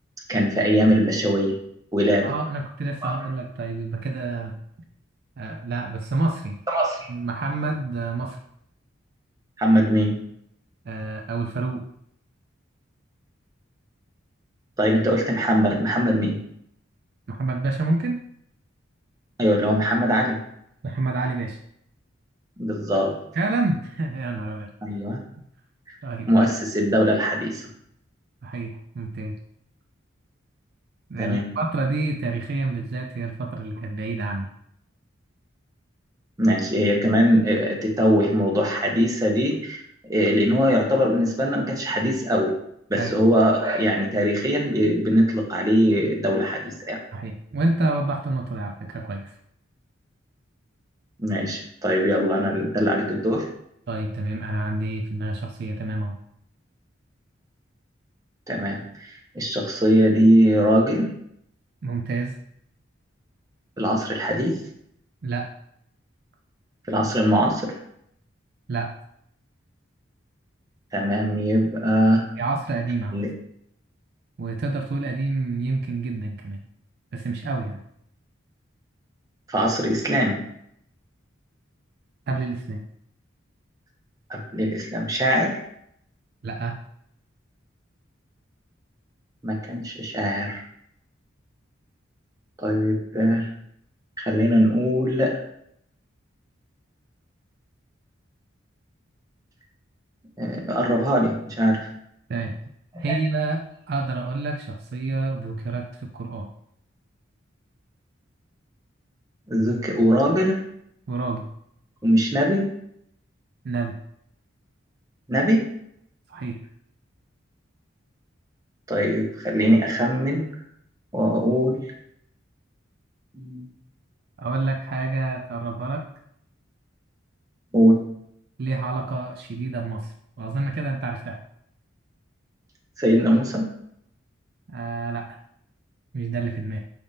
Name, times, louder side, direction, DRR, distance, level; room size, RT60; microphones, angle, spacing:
voice 1, 0.3-1.5 1.9-2.3 3.0-3.2 6.7-7.1 9.6-10.1 14.8-16.4 19.4-20.4 22.6-23.1 24.8-25.2 25.9-26.0 26.3-27.6 31.2-31.5 36.4-39.8 40.1-42.5 42.9-47.0 51.2-53.5 58.5-61.1 63.8-64.6 66.9-67.7 70.9-72.2 73.1-73.3 79.5-80.4 84.3-85.6 89.4-90.6 92.6-93.5 94.2-95.3 100.4-101.9 102.9-103.2 109.5-110.6 112.0-112.7 115.3-115.6 118.9-120.5 121.1-121.8 123.3-123.7 127.7-128.0 133.0-133.7, equal, 15° right, -1 dB, 0.7 m, -21 dB
voice 2, 2.2-4.6 5.4-6.6 7.1-8.4 10.9-11.8 17.3-18.2 20.8-21.6 23.3-24.7 26.0-26.3 28.4-29.4 31.1-34.5 42.9-43.2 47.1-49.3 53.9-56.2 61.8-62.4 65.2-65.5 68.7-68.9 72.4-73.3 74.4-76.6 77.1-77.8 82.3-82.9 86.4-86.8 102.3-102.6 103.0-103.6 103.9-106.5 111.1-111.4 113.6-114.0 116.3-116.6 124.4-126.0 128.6-130.1 130.4-131.4 134.7-135.3 136.1-136.8, right 3 dB, 50° right, 2 dB, 0.4 m, -28 dB
4.8 x 3.5 x 2.6 m, 0.72 s
head